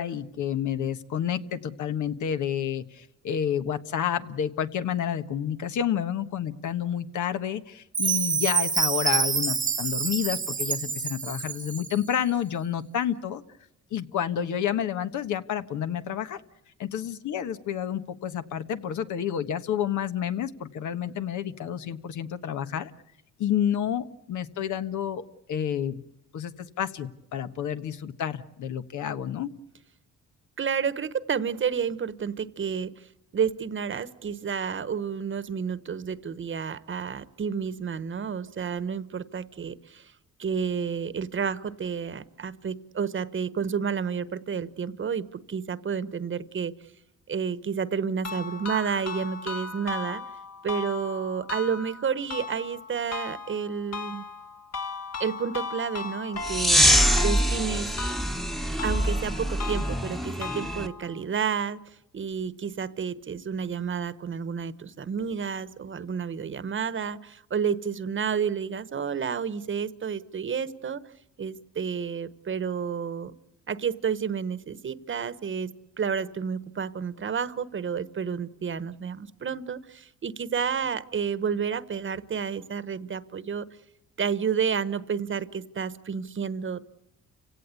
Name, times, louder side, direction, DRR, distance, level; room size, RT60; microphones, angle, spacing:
voice 1, 0.0-13.4 13.9-16.4 16.8-22.9 23.4-26.0 26.3-29.5, left 9 dB, 75° left, 9 dB, 1.4 m, -29 dB
Chime, 7.9-12.0, right 6 dB, 25° right, 0.8 m, -27 dB
voice 2, 30.6-33.1 33.3-40.1 40.4-46.7 47.3-50.2 50.6-54.2 55.2-56.8 57.2-57.9 58.8-71.0 71.4-73.3 73.7-83.6 84.2-87.0, right 6 dB, 40° right, 15 dB, 1.2 m, -30 dB
sound 1, 48.2-61.2, left 4 dB, 55° left, 2.1 m, -37 dB
sound 2, 56.4-60.9, equal, ahead, 1.1 m, -24 dB
29.5 x 17.5 x 8.3 m, 0.90 s
cardioid pair, 90°, 30 cm